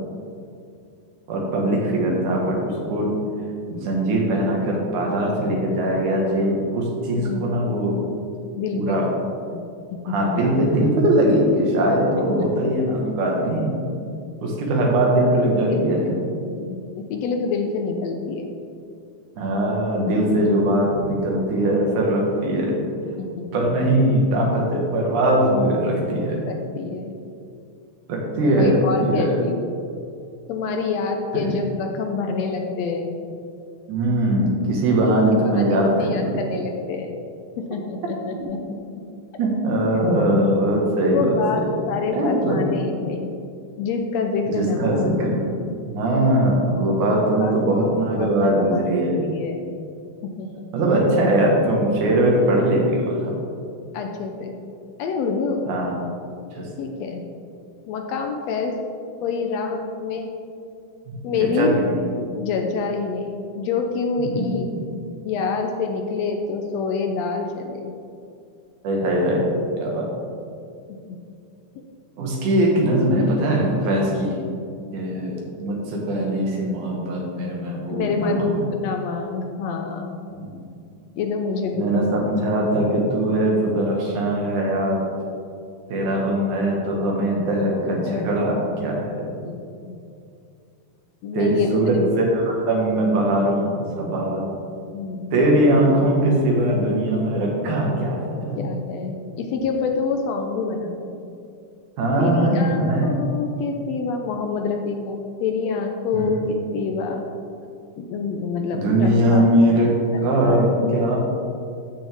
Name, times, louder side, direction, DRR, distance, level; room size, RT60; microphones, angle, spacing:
voice 1, 1.3-3.1 3.7-8.0 8.7-9.1 10.0-13.8 14.4-16.1 19.4-22.8 23.5-26.4 28.1-29.4 31.3-31.5 33.9-36.6 39.4-41.3 42.1-42.6 44.5-45.5 45.9-49.3 50.7-53.4 55.7-56.1 56.6-56.7 61.1-62.1 64.2-64.8 68.8-70.1 72.2-74.4 74.9-78.5 80.3-80.5 81.7-85.0 85.9-89.3 91.3-93.7 94.0-94.4 95.3-98.5 102.0-103.1 106.1-106.3 108.7-110.0 110.2-111.2, right 1 dB, 90° right, -1 dB, 3.1 m, -21 dB
voice 2, 8.6-9.1 9.5-9.6 10.1-10.3 12.4-12.5 15.7-16.1 16.5-18.5 23.2-23.7 26.5-27.2 28.5-29.6 30.5-33.1 35.5-37.1 37.6-38.6 41.1-43.3 43.8-45.1 47.1-47.5 48.1-48.8 49.3-49.7 50.4-50.5 53.9-54.5 55.0-55.6 56.8-57.3 57.9-58.8 59.2-60.3 61.2-61.7 62.4-64.7 65.2-67.9 71.1-71.2 77.9-80.2 81.2-82.1 88.0-88.3 89.4-89.5 89.8-90.0 91.2-92.1 94.9-95.3 98.6-101.2 102.2-107.3 108.0-109.8 110.1-110.7 110.9-111.2, left 4 dB, 75° left, 3 dB, 1.7 m, -27 dB
13.5 x 6.7 x 3.5 m, 2.5 s
omnidirectional pair, 3.4 m